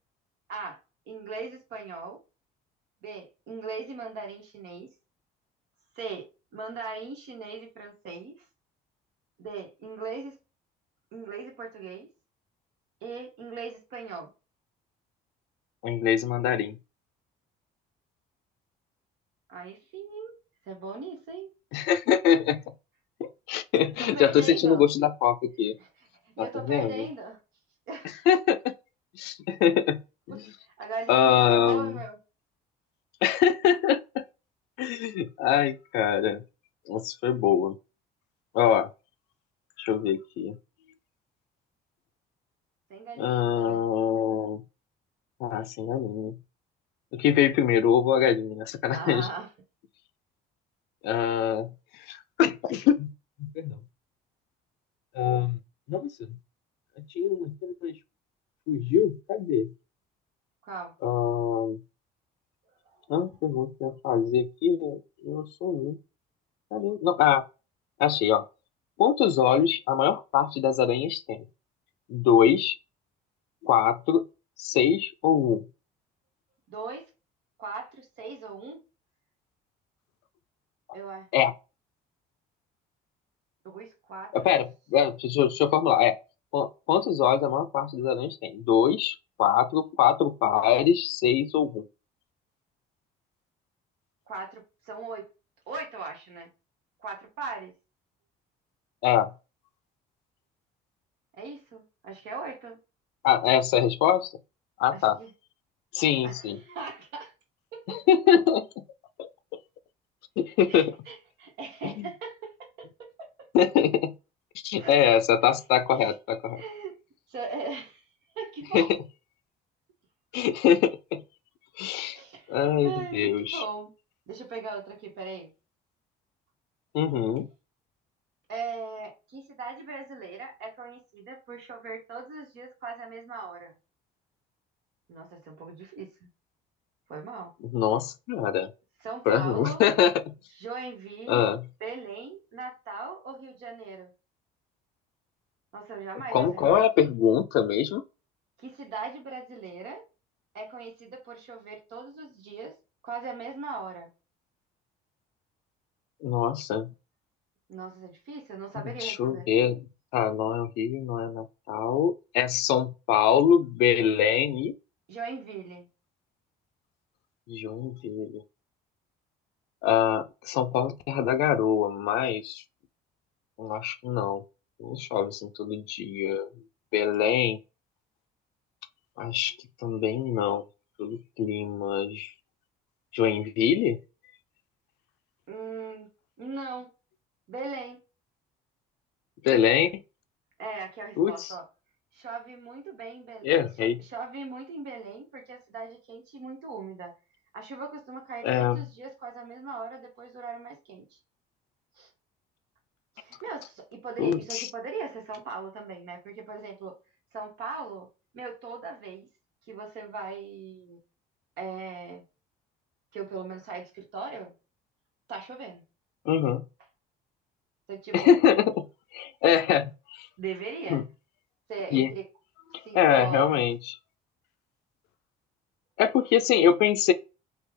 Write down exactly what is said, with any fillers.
A. Inglês e espanhol. B. Inglês e mandarim chinês. C. Mandarim chinês e francês. D. Inglês, inglês e português. E. Inglês e espanhol. O inglês e mandarim. Aí sim, hein? Você é bom nisso, hein? Já tô, tô sentindo o gosto da coca aqui. Eu ah, tô tá perdendo. Agora a gente um... tá meu. Ai, cara. Essa foi boa. Ó, deixa eu ver aqui. Sem galinha. Ah, ah sem galinha. O que veio primeiro, o ovo ou a galinha? Nessa sacanagem. Ah. Ah... Perdão. Ah, nossa, tinha uma que depois fugiu. Cadê? Qual? Ah, a pergunta que eu ia fazer aqui, eu sou Cadê? Não, ah, achei, ó. Quantos olhos a maior parte das aranhas tem? Dois, quatro, seis ou um? Dois, quatro, seis ou um? Eu acho. É. Dois, quatro. Pera, deixa, deixa eu formular. É. Quantos olhos a maior parte das aranhas tem? Dois, quatro, quatro pares, seis ou um? Quatro, são oito. Oito, eu acho, né? Quatro pares. É. É isso? Acho que é oito. Ah, essa é a resposta? Ah, acho tá. Que... Sim, sim. É essa, tá, tá correto, tá correto. Que bom. Ai, Ai, Deus. Bom. Deixa eu pegar outra aqui, peraí. Uhum. É, que cidade brasileira é conhecida por chover todos os dias quase à mesma hora? Nossa, essa é um pouco difícil. Foi mal. Nossa, cara. São Paulo, Joinville, ah. Belém, Natal ou Rio de Janeiro? Nossa, eu jamais... Como, qual é a pergunta mesmo? Que cidade brasileira é conhecida por chover todos os dias, quase à mesma hora? Nossa. Nossa, é difícil? Eu não saberia. Deixa eu ver. Ah, não é o Rio, não é Natal. É São Paulo, Belém e... Joinville. Joinville. Uh, São Paulo é terra da garoa, mas eu acho que não. Não chove assim todo dia. Belém, acho que também não. Pelo clima. Joinville? Hum, não. Belém. Belém? É, aqui é a resposta, ó. Chove muito bem em Belém. Chove, chove muito em Belém porque a cidade é quente e muito úmida. A chuva costuma cair é. todos os dias, quase à mesma hora, depois do horário mais quente. Meu, e poderia, isso aqui poderia ser São Paulo também, né? Porque, por exemplo, São Paulo, meu, toda vez que você vai... É, que eu, pelo menos, saio do escritório, tá chovendo. Uhum. Então, tipo... é. Deveria. Ser entre cinco é, horas. Realmente. É porque, assim, eu pensei...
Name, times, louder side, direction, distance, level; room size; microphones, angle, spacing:
voice 1, 1.1-2.2 3.0-4.9 5.9-6.2 6.5-8.4 9.4-10.4 11.1-12.1 13.0-14.3 19.5-20.3 20.6-21.5 24.0-24.8 25.8-25.9 26.2-27.4 27.9-28.2 30.4-30.5 30.8-32.2 42.9-43.8 48.9-49.5 60.6-60.9 62.9-63.0 76.7-77.1 77.6-78.8 80.9-81.3 83.6-84.5 94.3-95.3 95.7-96.5 97.0-97.7 101.4-102.8 104.9-105.3 106.2-107.3 107.7-108.0 110.7-113.5 114.8-114.9 116.5-116.9 117.3-118.0 118.3-118.9 122.1-123.9 124.3-125.5 128.5-133.7 135.1-136.3 137.1-137.5 139.0-139.8 140.6-141.5 141.8-144.1 145.7-146.8 148.6-150.0 150.5-152.7 153.0-154.1 157.7-159.5 165.1-165.9 185.5-186.1 186.4-186.9 187.5-188.0 190.6-191.6 192.1-193.5 193.8-197.1 197.5-201.2 202.0-202.1 203.2-207.0 207.3-208.1 208.3-209.3 209.7-211.0 211.6-212.2 213.1-214.5 215.3-215.8 217.9-218.3 220.4-221.0 221.7-222.2 222.8-223.6, right 4 dB, 80° right, 1.3 m, -39 dB
voice 2, 15.8-16.8 21.7-22.6 23.2-25.7 26.4-27.0 28.3-28.7 29.2-30.0 30.3-30.5 31.1-32.0 33.2-34.2 34.8-36.4 36.9-37.8 38.5-38.9 39.8-40.6 43.2-44.6 45.4-46.3 47.1-49.3 51.0-51.7 52.1-53.1 53.4-53.8 55.1-55.6 55.9-56.1 57.0-57.9 58.7-59.7 61.0-61.8 63.1-66.0 66.7-67.4 68.0-68.4 69.0-71.4 72.1-72.8 73.6-74.2 74.6-75.6 81.3-81.5 84.3-86.2 86.5-91.8 99.0-99.3 103.2-104.3 104.8-105.2 105.9-106.6 107.9-108.8 109.2-109.3 110.4-110.9 111.8-112.1 113.5-114.1 114.6-116.6 118.7-118.9 120.3-121.2 121.8-122.2 122.5-123.6 126.9-127.5 137.6-138.7 139.3-140.3 141.3-141.7 146.3-148.0 156.2-156.9 158.7-159.8 160.1-164.7 167.5-168.4 169.8-172.6 173.6-174.4 174.8-176.5 176.9-177.6 179.2-179.6 179.8-180.6 181.0-182.3 183.1-184.0 189.4-189.9 191.2-191.5 193.4-194.0 198.4-198.8 204.2-204.7 216.3-216.6 218.1-218.9 219.1-220.3 220.9-221.0 221.9-222.1 222.9-223.9 226.0-227.1, left 9 dB, 90° left, 0.4 m, -24 dB
3.4 x 2.4 x 3.1 m
cardioid pair, 110°, 17 cm